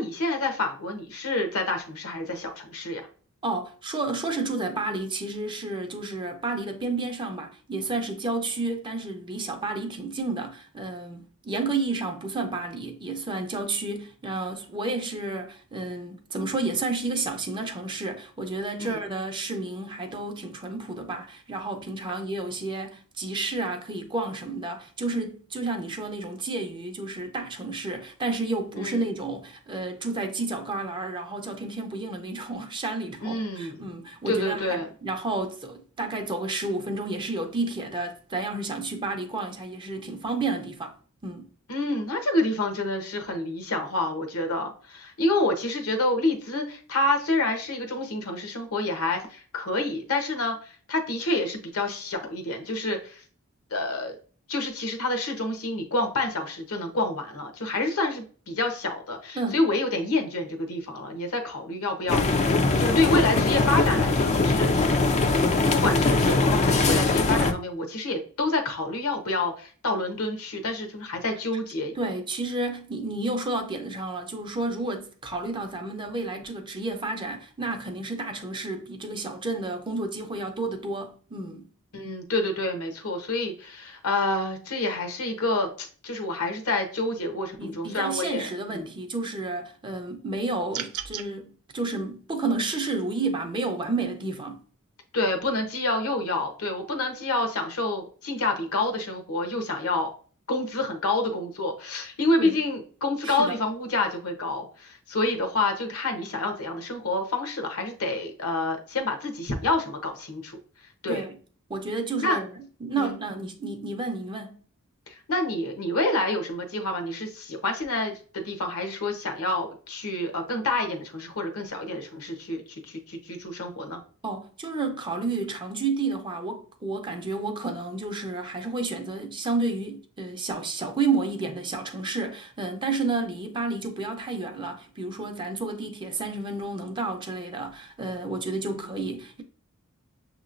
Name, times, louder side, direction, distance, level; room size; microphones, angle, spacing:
voice 1, 0.0-3.0 18.8-19.0 28.8-29.1 33.2-33.8 34.3-34.9 41.7-53.2 53.7-54.1 54.5-62.5 62.8-64.8 65.5-71.9 81.9-88.9 95.1-100.1 100.5-110.6 111.0-111.2 112.2-112.4 112.9-113.2 115.1-124.0, left 2 dB, 70° left, 0.9 m, -28 dB
voice 2, 3.4-41.0 41.2-41.5 59.4-59.6 71.9-81.6 87.6-94.6 102.4-102.6 103.2-103.6 111.1-111.4 111.7-112.5 112.8-114.6 124.2-139.4, right 3 dB, 20° right, 0.6 m, -31 dB
sound 1, 62.1-67.5, left 3 dB, 30° left, 0.4 m, -22 dB
sound 2, 90.7-91.3, right 10 dB, 85° right, 0.4 m, -33 dB
6.2 x 3.0 x 2.5 m
head